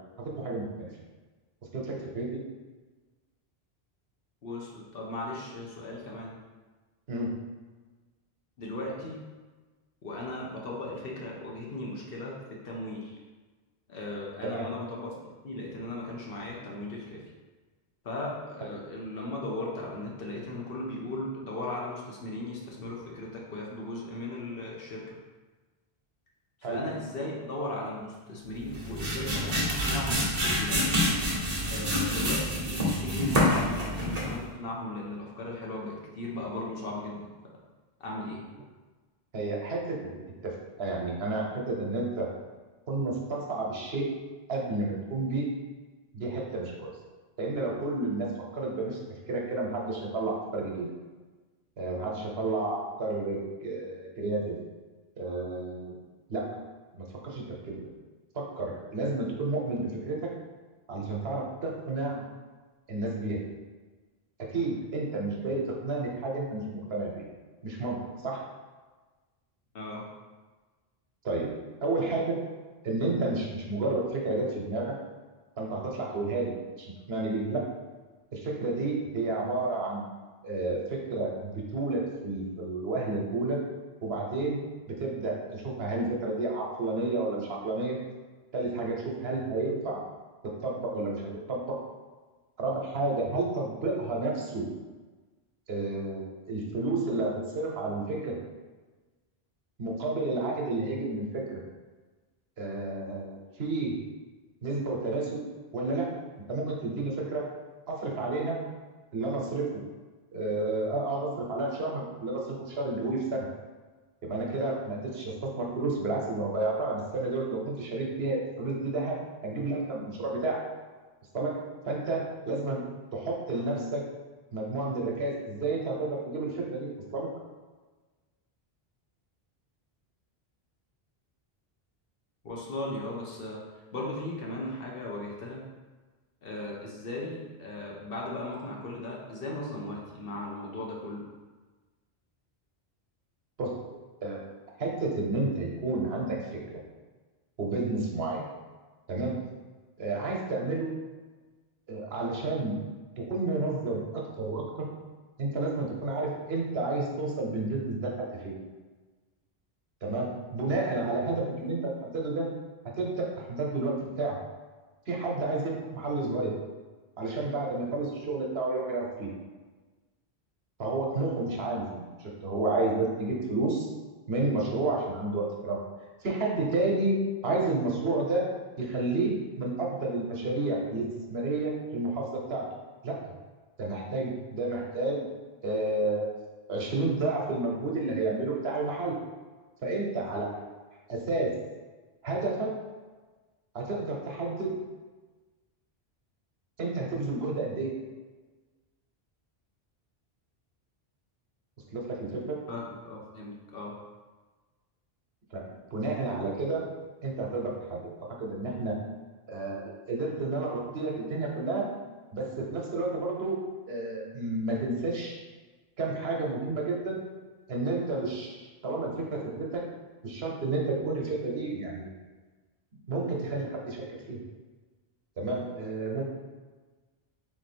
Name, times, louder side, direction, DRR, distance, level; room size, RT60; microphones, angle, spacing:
voice 1, 0.2-0.9 1.7-2.4 7.1-7.4 14.4-14.7 18.7-18.8 26.6-26.9 39.3-40.2 40.4-40.5 40.8-42.3 42.9-44.1 44.5-45.5 46.1-46.9 47.4-49.0 49.3-50.9 51.8-54.6 55.2-56.0 56.3-56.5 56.9-57.8 58.3-60.3 60.9-62.2 62.9-63.4 64.5-67.2 67.6-68.0 68.2-68.4 71.2-71.5 71.8-72.4 72.8-74.9 75.6-76.5 76.8-77.6 78.3-80.0 80.4-83.6 84.0-84.6 84.9-88.0 88.5-90.0 90.4-91.8 92.6-94.7 95.7-98.4 99.8-101.6 102.6-104.0 104.6-105.4 105.7-106.1 106.5-107.5 107.9-108.6 109.1-109.8 110.3-113.5 114.2-120.6 121.3-121.6 121.9-122.8 123.1-124.0 124.5-127.3 143.6-143.7 144.2-144.4 144.8-146.8 147.6-148.5 149.1-149.4 150.0-150.9 151.9-152.8 153.2-154.9 155.4-158.5 160.0-162.5 163.0-164.4 165.1-166.5 167.2-169.3 170.8-173.9 174.3-175.8 176.2-178.5 178.8-182.7 183.0-183.2 183.8-185.3 185.6-186.3 186.7-189.2 189.8-190.5 191.1-191.6 192.2-192.8 193.7-194.7 196.8-197.9 201.9-202.6 205.5-206.8 207.2-208.0 208.4-208.9 209.5-211.9 212.3-213.6 213.9-215.4 216.0-217.2 217.7-219.8 220.2-222.1 223.1-224.4 225.4-226.2, right 2 dB, 70° right, -1 dB, 1.1 m, -31 dB
voice 2, 4.4-6.3 8.6-9.2 10.0-13.2 13.9-15.1 15.4-17.2 18.0-25.1 26.6-31.2 31.7-37.2 38.0-38.4 69.7-70.1 132.4-133.6 133.9-135.6 136.4-141.2 202.7-204.0, left 1 dB, 60° left, -2 dB, 1.1 m, -37 dB
sound 1, 28.6-34.4, equal, 40° right, 0.9 m, -27 dB
3.7 x 3.0 x 4.3 m, 1.3 s
omnidirectional pair, 1.1 m